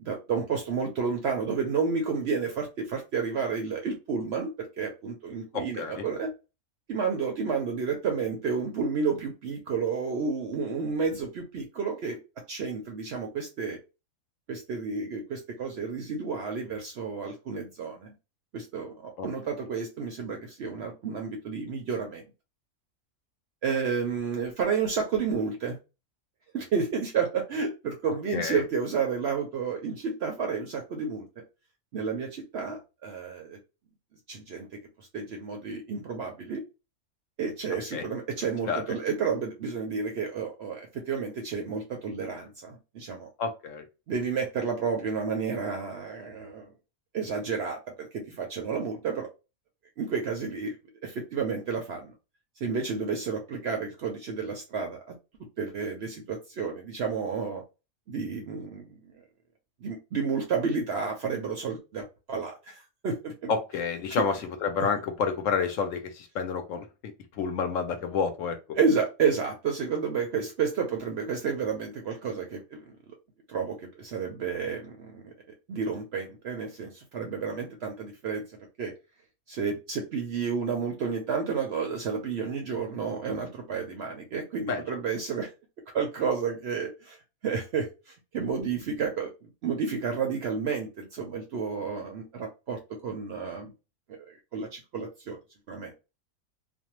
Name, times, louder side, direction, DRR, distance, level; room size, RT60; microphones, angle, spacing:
voice 1, 0.0-6.3 6.9-12.2 12.5-13.8 14.5-18.1 18.5-22.2 23.6-25.8 26.5-31.3 31.9-33.6 34.3-34.7 35.0-36.6 37.4-43.3 44.1-46.7 47.1-49.3 50.0-50.7 51.0-52.1 52.6-55.0 55.6-57.6 58.1-59.0 59.8-63.5 64.1-64.2 68.7-72.9 73.5-75.3 75.7-78.5 78.8-78.9 79.5-85.5 85.9-87.2 87.4-93.7 94.3-95.4 95.7-95.9, right 5 dB, 65° right, 2 dB, 0.6 m, -31 dB
voice 2, 5.5-6.1 19.2-19.3 28.1-28.6 37.9-38.1 38.7-38.9 43.4-43.8 63.5-66.9 67.3-68.8 84.7-84.8, left 5 dB, 70° left, 7 dB, 0.9 m, -29 dB
2.5 x 2.0 x 2.8 m, 0.28 s
omnidirectional pair, 1.5 m